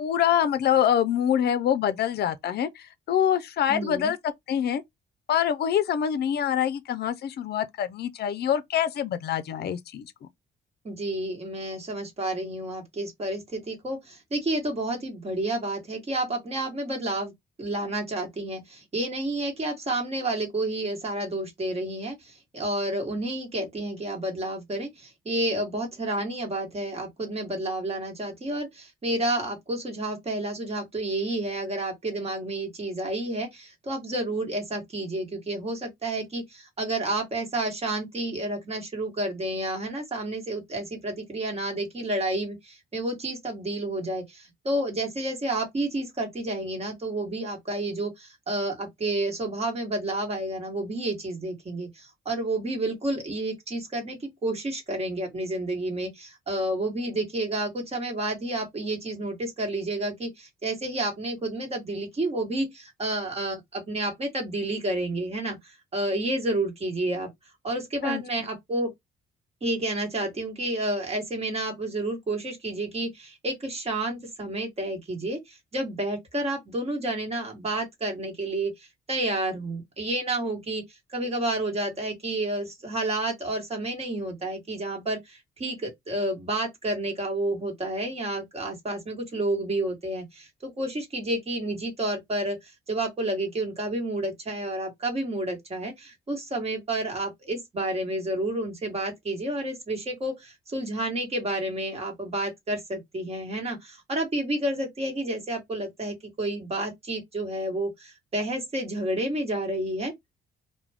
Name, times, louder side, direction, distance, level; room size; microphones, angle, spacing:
voice 1, 0.0-4.2 4.5-4.8 5.3-10.1 68.0-68.2, left 9 dB, 55° left, 0.5 m, -25 dB
voice 2, 3.7-4.1 10.8-17.3 17.6-67.3 67.6-68.9 69.6-110.1, right 1 dB, 30° right, 1.2 m, -30 dB
2.3 x 2.1 x 3.3 m
cardioid pair, 90°, 20 cm